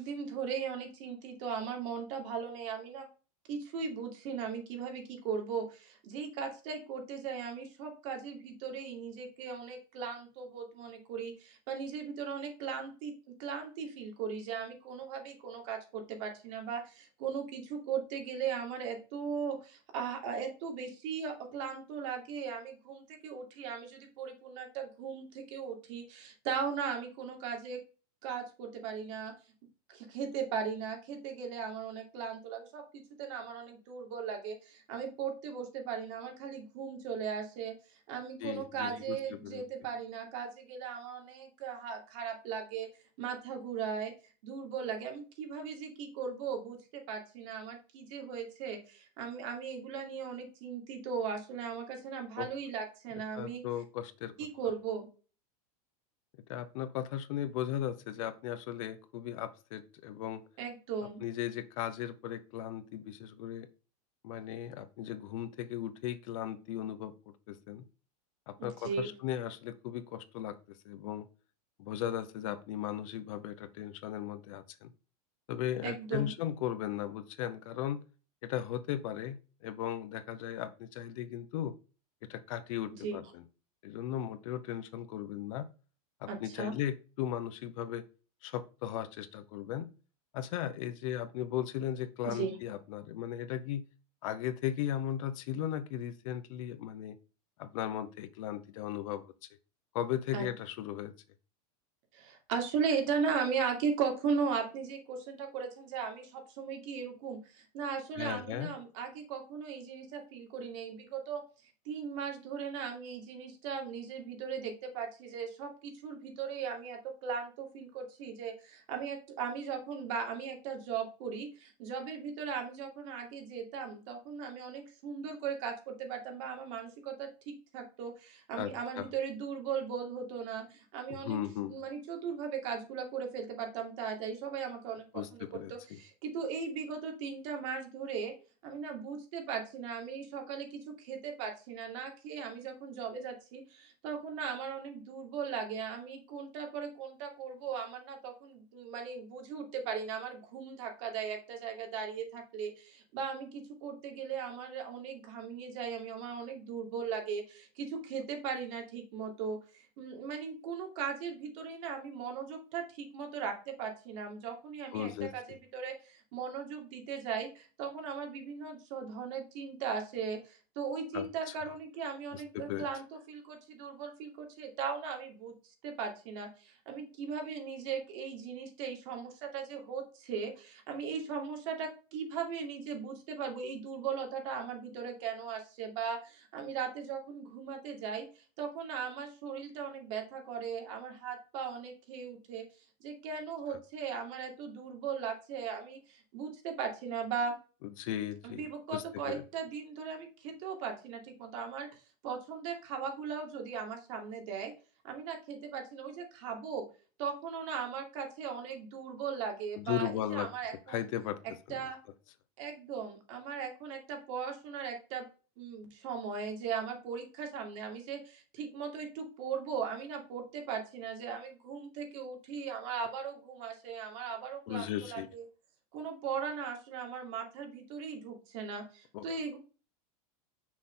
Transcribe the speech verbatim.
দিন ধরেই অনেক চিন্তিত। আমার মনটা ভালো নেই। আমি না কিছুই বুঝছি না আমি কিভাবে কি করব? যেই কাজটাই করতে যাই আমি সব কাজের ভিতরেই নিজেকে অনেক ক্লান্ত বোধ মনে করি বা নিজের ভিতরে অনেক ক্লান্তি ক্লান্তি ফিল করি যে আমি কোনোভাবেই কোনো কাজ করতে পারছি না বা কোনো কিছু করতে গেলে আমার এত আহ এত বেশি আ ক্লান্ত লাগে আমি ঘুম থেকে উঠি, আমি যদি পরিপূর্ণ একটা ঘুম থেকেও উঠি, তাও না আমি কোনো কাজে কাজ করতে পারি না। খে খেতে পারি না। খেতে গেলে আমার অনেক ক্লান্ত লাগে। সবকিছুতে না আমার অনেক দুর্বল লাগে। আমি পড়তে বসতে পারি না। আমার খালি ঘুম চলে আসে। আমি জি, কোনো জি কাজে বুঝতে যেতে পেরেছি। পারি না। কাজে গেলে আমার অনেক হা খারাপ লাগে, মাথা ঘুরায়, দুর্বল লাগে। আমি কিভাবে যে কি করব বুঝতে পারছি না। আমার কি যে হয়েছে? আমি আমি এগুলা নিয়ে অনেক চিন্তিত। আসলে আমার কাছে না ওহ! ভালোই লাগছে না। এটা আমি তো কষ্টের কি কথা। করব? এটা আপনার কথা শুনে বোঝা যাচ্ছে যে আপনি আসলে খুবই আপসেট এবং একদম। আপনি যে, যে কাজের পরে ক্লান্তি বিশেষ করে মানে আপনি যে ঘুম থেকে উঠেই ক্লান্তি অনুভব করতেছেন। আপনার জি, কথা শুনে আসলে খুবই কষ্ট লাগতেছে এবং বোঝা যাচ্ছে যে আপনি মানসিকভাবে একটা টেনশনের মধ্যে আছেন। তবে অ্যা একদম। টেনশন করবেন না বুঝছেন? কারণ এটা হতে পারে এবং দেখা যায় আপনি চাইলেই কিন্তু এটা কাটিয়ে উঠতে জি, পারবেন। এজন্য মোটেও টেনশন করবেন না। আপনি আচ্ছা। চাইলে একটু মানসিকভাবে শক্ত হওয়ার চেষ্টা করবেন। আচ্ছা এই যে আপনি বলছিলেন যে জি। ক্লান্তি আপনার মানে এটা কি আগে থেকেই এমনটা ছিল নাকি রিসেন্টলি মানে আপনার মধ্যে এই ক্লান্তিটা অনুভব হচ্ছে? কবে থেকে এটা শুরু হয়েছে? আসলে এটা না আমি আগে কখনো আপনি যে কোয়েশ্চেনটা করেছেন যে আমি সবসময় কি এরকম? না আসলে হ্যাঁ, আমি হ্যাঁ। না আগে কখনো এই জিনিসটা ফিল করি নাই। বিগত তিন মাস ধরে না আমি এই জিনিসটা নিজের ভিতরে দেখতে পাচ্ছি যে সবকিছুর ভিতরেই আমি এত ক্লান্ত ফিল করছি যে আমি এক আমি যখন বা আমি একটা জব করি। জবের ভিতরে আমি যখন আগে যেতাম তখন না আমি অনেক সুন্দর করে কাজ করতে পারতাম বা আমার মানসিকতা ঠিক থাকতো। আমি আমার আচ্ছা। ভিতরে দুর্বল বোধ হতো না। আমি অনেক হুম, সু হুম। মানে চতুরভাবে কাজগুলা করে ফেলতে পারতাম তাড়াতাড়ি। সবাই আমাকে অনেক পছন্দ বুঝতে করত। পেরেছি। কিন্তু এই বিগত তিন টা মাস ধরে আমি না বুঝতে পারছি না, আমি সকালে কিছু খেতে পারছি না। না খেয়ে আমি যখন জবে যাচ্ছি, তখন না আমার অনেক দুর্বল লাগে। আমি কোনটার পরে কোনটা করব, আমার না তখন উম মানে বুঝে উঠতে পারি না। আমার ঘুম ধাক্কা দেয় একটা জায়গায় দাঁড়িয়ে থাকলে বা আমি কিছু করতে গেলে আমার অনেক ঘামিয়ে যাই আমি, আমার অনেক দুর্বল লাগে। কিছু খেতে পারি না ঠিকমতো। উম মানে কোনো কাজের ভিতরেই না আমি মনোযোগটা ঠিকমতো রাখতে পারছি না। যখনই আমি একটা বুঝেছি। কাজের ভিতরে মনোযোগ দিতে যাই, তখন আমার বিভিন্ন স ধরনের চিন্তা আসে। তো ওই চিন্তার আচ্ছা, কারণে কি আমি অনেক বুঝতে আ পেরেছি। ক্লান্ত ফিল করছি, দুর্বল ফিল করছি, এটাও না আমি বুঝতে পারছি না। আমি কিভাবে নিজে এই জিনিসটা, এই সমস্যাটা যে হচ্ছে, আমি এই সমস্যাটা কিভাবে নিজে বুঝতে পারবো? এই দুর্বলতাটা আমার ভিতরে কেন আসছে? বা আমি রাতে যখন ঘুমাতে যাই তখন না আমার শরীলটা অনেক ব্যথা করে, আমার হাত-পা অনেক খেয়ে উঠে। যে কেন আচ্ছা। হচ্ছে? আমার এত দুর্বল লাগছে আমি বুঝতে পারছি না বা জি, জি বিগত বুঝতে পেরেছি। কয়েকটা দিন ধরে আমি খেতেও পারছি না ঠিকমতো। আমার পছন্দের খাওয়াগুলাও যদি আমার সামনে দেয়, আমি না খেতে পারছি না। ওই যে খাবো, তখনও না আমার কাছে অনেক দুর্বল লাগে বা এই দুর্বল যে আমার লাগতেছে, এখন খাইতে পারতেছেন একটা না। আচ্ছা। একদম। আমার এখন একটা পড়াশোনার একটা উম সময় যে আমার পরীক্ষা সামনে। আমি যে ঠিকমতো একটু পড়বো, আমি না পড়তে পারছি না। যে আমি ঘুম থেকে উঠি, আমার আবারও ঘুম আসে, আমার আবারও ক্লান্ত বুঝেছি। লাগে। কোনো পড়া না আসলে আমার মাথার ভিতরেই ঢুকছে না। তো ওহ! এই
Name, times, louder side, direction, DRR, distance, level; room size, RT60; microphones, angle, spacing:
voice 1, 0.0-3.1 3.5-13.1 13.4-27.8 28.2-29.3 29.9-37.7 38.1-42.9 43.2-44.1 44.4-53.6 54.4-55.1 60.6-61.2 68.6-69.1 75.8-76.3 83.0-83.2 86.3-86.7 92.2-92.6 100.3-100.5 102.1-111.4 111.9-131.4 131.7-135.1 135.3-135.4 135.7-138.3 138.6-175.5 175.8-192.6 193.0-197.5 198.4-201.9 202.2-204.7 205.0-206.8 207.2-211.0 211.7-212.0 212.6-215.3 215.6-225.4 225.9-229.6, right 6 dB, 55° right, 3 dB, 2.4 m, -38 dB
voice 2, 38.4-39.6 52.4-52.5 53.3-54.3 56.5-60.4 61.2-63.7 64.2-67.8 68.5-71.3 71.8-74.9 75.5-78.0 78.4-81.7 82.3-83.4 83.8-85.7 86.2-88.0 88.4-89.9 90.3-93.8 94.2-97.2 97.6-99.2 99.9-101.1 108.2-108.7 128.6-129.1 131.1-131.8 135.1-135.7 164.9-165.3 171.1-171.5 172.3-172.9 197.8-198.6 198.9-199.4 209.8-210.5 210.9-211.8 224.7-225.3 229.1-229.2, left 11 dB, 55° left, 13 dB, 0.8 m, -37 dB
6.2 x 5.8 x 3.8 m, 0.34 s
supercardioid pair, 155°, 20 cm